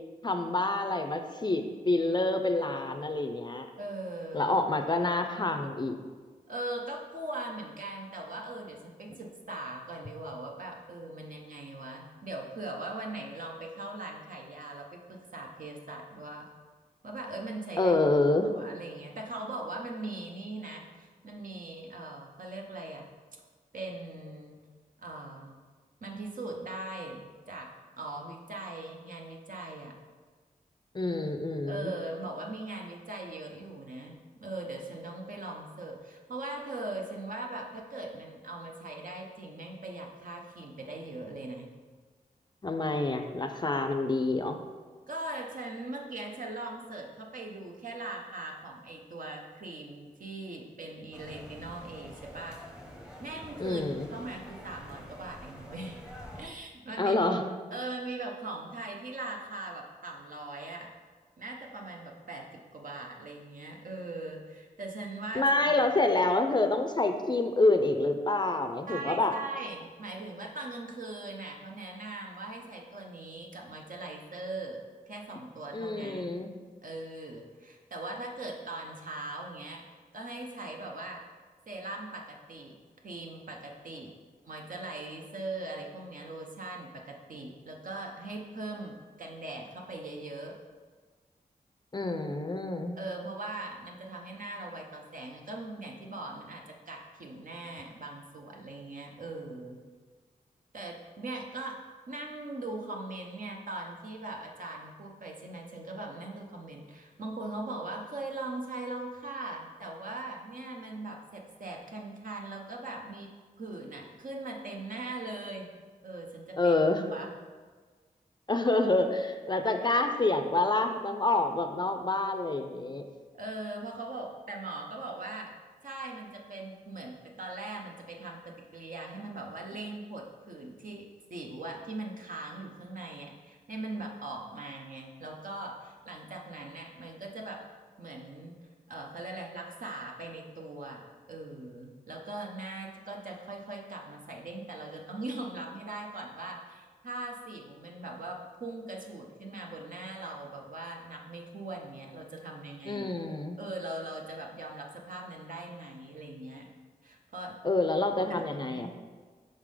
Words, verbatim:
ทำบ้าอะไรมาฉีดฟิลเลอร์เป็นล้านอะไรเงี้ยเแล้วอออกมาก็หน้าพังอีกเออก็กลัวเหมือนกันแต่ว่าเออเดี๋ยวฉันไปศึกษาก่อนดีกว่าว่าแบบเออมันยังไงวะเดี๋ยวเผื่อว่าวันไหนลองไปเข้าร้านขายยาแล้วไปปรึกษาเภสัชว่าว่าแบบเออมันใช้เอได้หรือออะไรเงี้ยแต่เขาบอกว่ามันมีนี่นะมันมีเออเขาเรียกอะไรอ่ะเป็นเออมันพิสูจน์ได้จากอ๋อวิจัยงานวิจัยอ่ะอืมอืมเออบอกว่ามีงานวิจัยเยอะอยู่นะเออเดี๋ยวฉันต้องไปลองเสิร์ชเพราะว่าเธอฉันว่าแบบถ้าเกิดมันเอามาใช้ได้จริงแม่งประหยัดค่าครีมไปได้เยอะเลยนะทำไมอ่ะราคามันดีเหรอก็ฉันเมื่อกี้ฉันลองเสิร์ชเข้าไปดูแค่ราคาของไอตัวครีมที่เป็นอีเลมินอลเอใช่ปะแม่งอืคืนเข้ามมาคือสามร้อยกว่าบาทเองเว้ยมันมีเอาเหรอเออมีแบบของไทยที่ราคาแบบต่ำร้อยอ่ะน่าจะประมาณแบบแปดสิบกว่าบาทอะไรเงี้ยเออแต่ฉันว่าไม่ฉันแล้วเสร็จแล้วเธอต้องใช้ครีมอื่นอีกหรือเปล่าหมายใช่ถึงว่าแบบใช่หมายถึงว่าตอนกลางคืนน่ะเขาแนะนำว่าให้ใช้ตัวนี้กับมอยเจอไรเซอร์แค่สองตัวอืเท่านั้นมเออแต่ว่าถ้าเกิดตอนเช้าอย่างเงี้ยก็ให้ใช้แบบว่าเซรั่มปกติครีมปกติมอยเจอไรเซอร์อะไรพวกเนี้ยโลชั่นปกติแล้วก็ให้เพิ่มกันแดดเข้าไปเยอะอืมๆเออเพราะว่ามันจะทำให้หน้าเราไวต่อแสงก็อย่างที่บอกมันอาจจะกัดผิวหน้าบางส่วนอะไรเงี้ยเออ แต่เนี่ยก็นั่งดูคอมเมนต์เนี่ยตอนที่แบบอาจารย์พูดไปใช่ไหมฉันก็แบบนั่งดูคอมเมนต์บางคนเขาบอกว่าเคยลองใช้แล้วค่ะแต่ว่าเนี่ยมันแบบแสบๆคันๆแล้วก็แบบมีผื่นอ่ะขึ้นมาเต็มหน้าเลยเออฉันจะเเป็นหรือเปออล่าเออแล้วจะกล้าเสี่ยงว่าล่ะต้องออกแบบนอกบ้านอะไรอย่างนี้เออเพราะเขาบอกแต่หมอก็บอกว่าใช่มันจะเป็นเหมือนเป็นตอนแรกมันจะไปทำปฏิกิริยาให้มันแบบว่าเร่งผดผื่นที่สิวอะที่มันค้างอยู่ข้างในอะให้มันแบบออกมาไงแล้วก็หลังจากนั้นเนี่ยมันก็จะแบบเหมือนเออเขาเรียกอะไรรักษาไปในตัวเออแล้วก็หน้าก็จะค่อยๆกลับมาใส่เด้งแต่เราจะต้องยอมรับให้ได้ก่อนว่าถ้าสิวมันแบบว่าพุ่งกระฉูดขึ้นมาบนหน้าเราแบบว่านับไม่ถ้วนเนี้ยเราจะทำยังไง อืเออมเราเราจะแบบยอมรับสภาพนั้นได้ไหมอะไรเงี้ยเพราะเออแล้วเราจะทำยังไงอ่ะ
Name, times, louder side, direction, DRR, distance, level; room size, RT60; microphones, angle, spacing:
voice 1, 0.2-3.7 4.3-6.0 17.8-18.5 30.9-31.9 42.6-44.6 53.6-54.1 57.0-57.4 65.3-69.3 75.7-76.5 91.9-92.9 116.6-117.1 118.5-123.0 152.9-153.6 157.6-158.9, left 2 dB, 30° left, 6 dB, 0.4 m, -27 dB
voice 2, 3.8-4.6 6.5-16.5 17.0-23.1 23.7-24.6 25.0-25.6 26.0-27.7 28.0-29.9 31.7-41.7 45.1-52.6 53.2-53.8 54.1-56.0 56.3-57.2 57.7-60.9 61.4-65.7 68.9-74.8 75.1-76.3 76.8-79.8 80.1-81.2 81.7-82.8 83.0-84.1 84.4-90.6 93.0-99.8 100.7-101.8 102.1-113.3 113.6-115.7 116.0-116.7 117.1-117.3 123.4-125.5 125.8-137.6 138.0-138.5 138.9-153.1 153.6-156.7 157.0-157.6 158.2-158.9, right 2 dB, 60° right, 1 dB, 0.9 m, -40 dB
sound 1, 51.1-56.5, equal, 5° right, 0.9 m, -47 dB
5.4 x 3.7 x 4.9 m, 1.4 s
wide cardioid pair, 80°, 16 cm